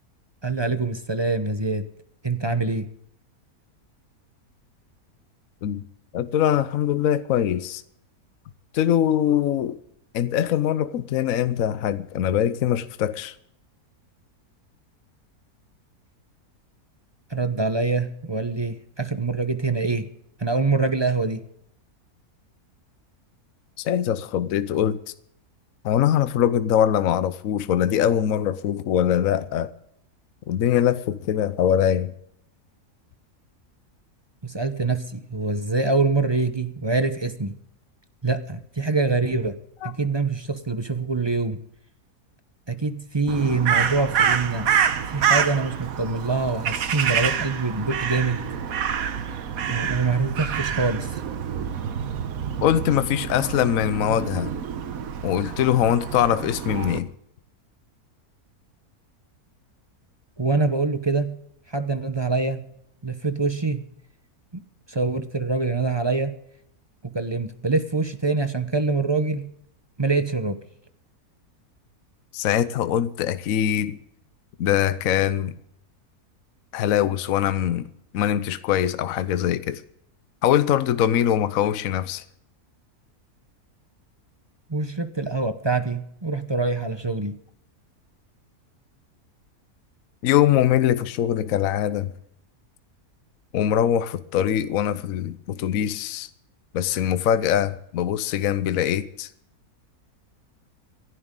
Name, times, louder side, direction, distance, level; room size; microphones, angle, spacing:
voice 1, 0.4-1.9 2.2-2.9 17.3-20.1 20.4-21.4 34.4-37.5 38.2-39.5 39.8-41.6 42.7-44.7 45.1-48.4 49.7-51.2 60.4-61.4 61.7-62.6 63.0-63.9 64.5-64.6 64.9-66.4 67.0-69.5 70.0-70.6 84.7-87.3, right 3 dB, 25° right, 0.6 m, -25 dB
voice 2, 6.1-7.8 8.7-9.8 10.1-13.3 23.8-25.0 25.8-29.7 30.5-32.1 39.8-39.9 52.6-54.5 55.2-57.1 72.3-74.0 74.6-75.6 76.7-77.9 78.1-79.8 80.4-82.2 90.2-92.1 93.5-96.3 96.7-99.3, left 10 dB, 65° left, 1.1 m, -22 dB
Crow, 43.3-57.0, right 8 dB, 65° right, 1.4 m, -27 dB
26.5 x 11.0 x 3.8 m
omnidirectional pair, 1.6 m